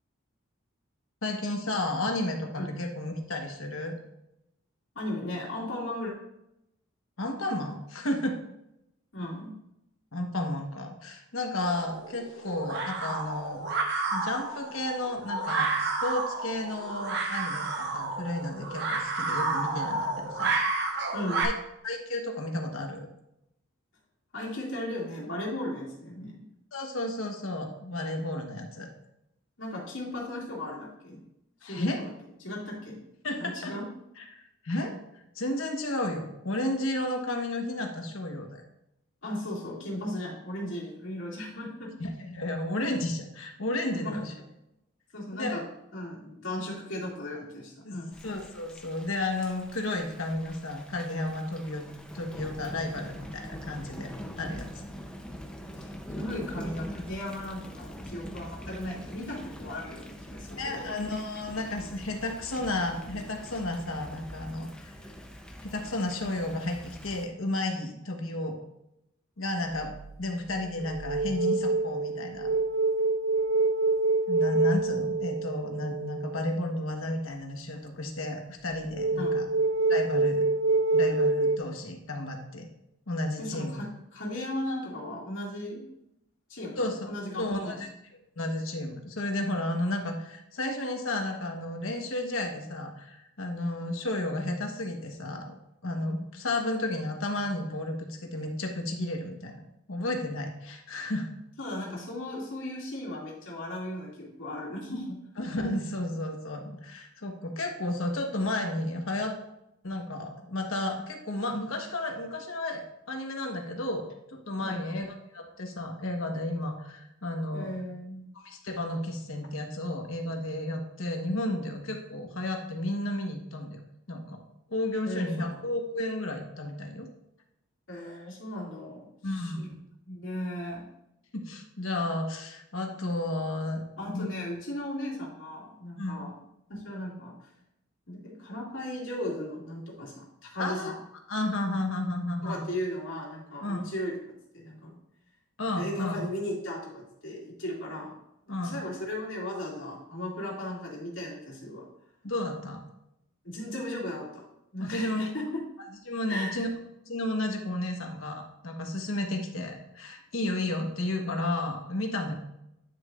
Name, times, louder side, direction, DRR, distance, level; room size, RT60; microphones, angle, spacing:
voice 1, 1.2-4.0 7.2-8.4 10.1-13.6 14.1-20.5 20.8-20.9 21.4-21.5 21.8-23.1 26.7-28.9 31.6-32.0 33.2-33.7 34.2-35.0 35.3-38.6 42.0-44.3 45.3-45.6 47.8-48.0 48.2-51.8 52.1-54.1 54.4-54.7 60.6-64.9 65.6-68.6 69.4-69.9 70.2-72.5 74.3-79.5 79.9-80.4 80.9-82.7 83.1-83.7 86.8-87.0 87.4-87.9 88.4-95.5 95.8-99.6 99.9-101.3 105.4-109.3 109.8-112.8 113.1-117.7 118.3-123.8 124.1-124.4 124.7-127.1 129.2-129.7 131.3-134.3 136.0-136.2 140.6-140.9 141.3-142.6 143.6-143.9 145.6-146.2 148.5-148.7 152.2-152.8 154.9-155.3 156.1-156.7 157.1-162.3, left 1 dB, 85° left, 3 dB, 1.3 m, -32 dB
voice 2, 4.9-6.1 9.1-9.5 21.1-21.5 24.3-26.5 29.6-31.2 31.6-32.1 32.4-33.0 33.4-33.9 39.2-41.9 43.9-44.4 45.1-45.6 45.9-48.2 55.7-60.9 79.1-79.5 83.4-85.9 86.5-87.8 101.6-105.2 114.6-115.0 117.5-118.3 125.1-125.6 127.9-129.7 130.1-130.9 134.0-136.3 136.7-137.3 138.1-141.0 142.4-144.2 144.5-145.0 145.8-148.1 148.5-151.8 153.4-155.6 156.3-156.7, left 1 dB, 70° left, -4 dB, 2.4 m, -36 dB
sound 1, 11.6-21.4, right 3 dB, 55° right, 1.1 m, -31 dB
Thunder / Rain, 48.1-67.2, equal, 5° left, 0.7 m, -43 dB
sound 2, 69.8-70.1 70.5-76.4 78.9-81.6, right 3 dB, 85° right, 0.4 m, -26 dB
9.8 x 6.5 x 2.5 m, 0.82 s
head